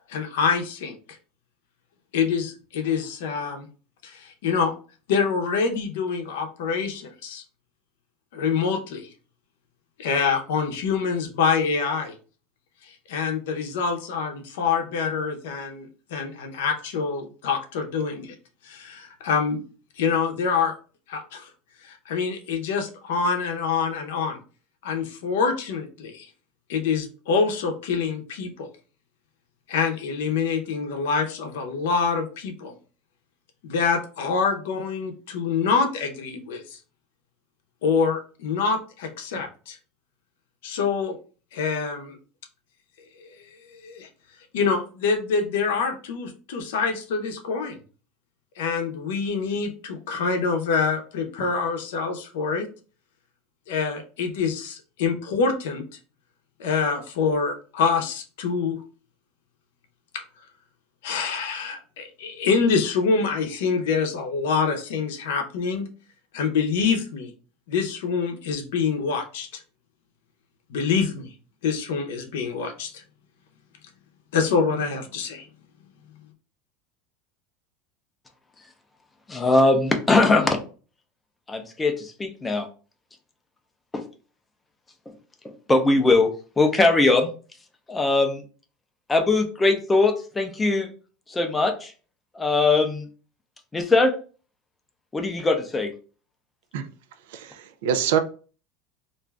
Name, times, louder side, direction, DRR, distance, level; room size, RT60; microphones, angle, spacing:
voice 1, 0.1-0.9 2.1-3.7 4.0-4.7 5.1-7.4 8.3-9.1 10.0-12.1 13.1-18.3 18.6-19.6 20.0-20.7 21.1-21.5 21.8-24.4 24.8-26.3 26.7-28.7 29.7-32.7 33.6-36.6 37.8-39.8 40.6-41.2 41.5-42.2 43.2-43.3 43.7-44.1 44.5-47.8 48.6-52.7 53.7-55.8 56.6-58.8 60.1-60.2 61.0-65.9 66.3-67.3 67.7-69.5 70.7-71.3 71.6-73.0 74.3-75.5, left 5 dB, 85° left, 4 dB, 0.6 m, -26 dB
voice 2, 79.3-80.6 81.5-82.7 83.9-84.0 85.7-86.3 86.6-87.3 87.9-88.4 89.1-90.9 91.3-91.9 92.3-93.1 93.7-94.1 95.1-95.9, left 3 dB, 10° left, 5 dB, 0.4 m, -20 dB
voice 3, 97.3-98.2, right 8 dB, 80° right, 9 dB, 0.4 m, -25 dB
2.5 x 2.3 x 3.2 m, 0.37 s
supercardioid pair, 155°, 0 cm